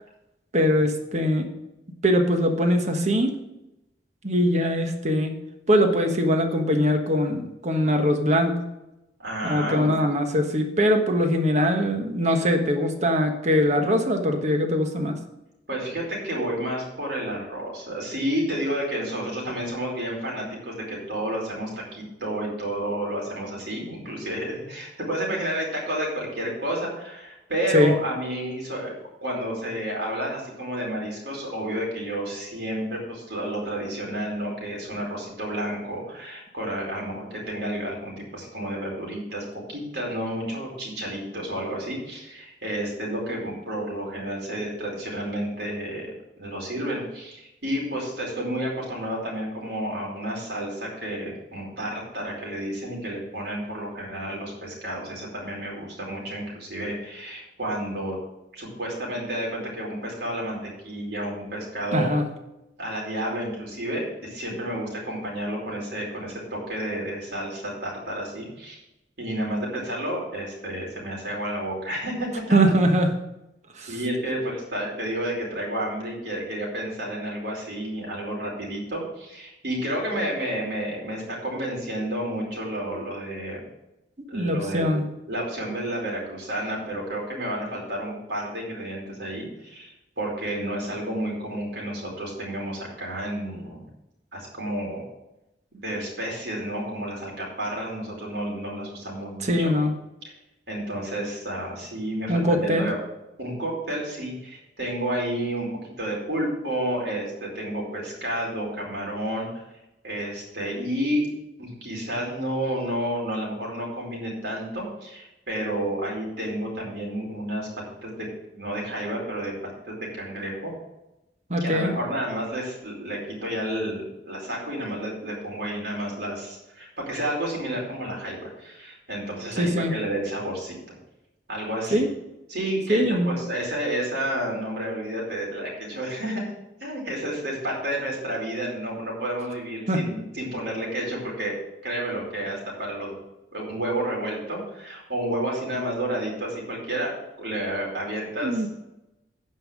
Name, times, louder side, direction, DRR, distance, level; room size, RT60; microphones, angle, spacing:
voice 1, 0.5-1.5 2.0-3.3 4.2-5.3 5.7-8.6 9.4-15.2 27.7-27.9 61.9-62.3 72.5-73.1 73.8-74.0 84.3-85.0 99.4-99.9 102.3-102.9 121.5-121.9 129.6-129.9 131.9-132.1 132.9-133.3 139.9-140.0 148.4-148.7, equal, 40° right, 5 dB, 1.4 m, -22 dB
voice 2, 9.2-10.0 15.7-28.9 29.2-46.1 46.4-58.2 58.5-60.6 60.8-62.1 62.8-68.8 69.2-72.6 73.9-83.6 84.3-85.0 85.3-89.9 90.2-93.8 94.3-95.0 95.7-99.7 100.7-103.0 103.4-109.6 110.0-111.3 111.6-117.7 118.0-118.3 118.5-119.5 119.8-120.7 121.6-131.0 131.5-132.0 132.5-136.5 136.8-141.5 141.8-143.2 143.5-148.7, right 1 dB, 65° right, -3 dB, 4.8 m, -30 dB
9.8 x 5.7 x 7.5 m, 0.91 s
head